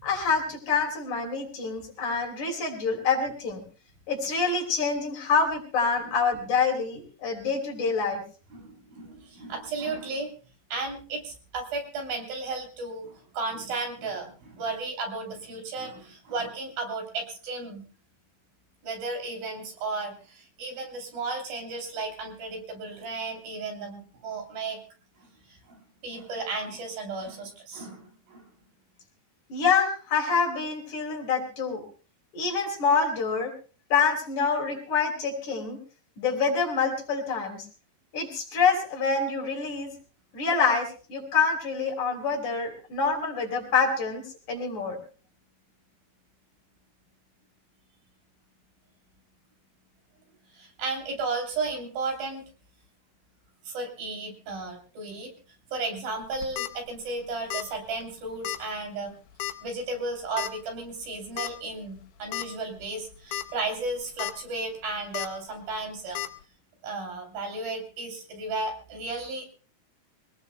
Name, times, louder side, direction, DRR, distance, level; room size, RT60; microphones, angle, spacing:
voice 1, 0.0-3.6 4.1-8.2 29.5-31.8 32.3-33.5 33.9-35.8 36.2-37.7 38.1-39.9 40.3-44.2 44.5-45.0, left 5 dB, 55° left, 0 dB, 4.6 m, -26 dB
voice 2, 8.5-10.3 10.7-17.8 18.8-24.8 25.2-28.5 50.5-52.4 53.6-55.3 55.7-59.1 59.6-66.2 66.8-69.4, right 3 dB, 70° right, 3 dB, 4.9 m, -34 dB
sound 1, 56.2-56.7 57.5-57.8 58.0-58.1 58.5-58.6 59.4-59.7 60.4-60.5 61.4-61.5 62.0-62.1 62.3-62.5 63.1-63.4 63.9-64.3 65.1-65.3 66.2-66.3, left 13 dB, 80° left, 2.6 m, -32 dB
25.0 x 19.0 x 2.2 m, 0.37 s
omnidirectional pair, 4.3 m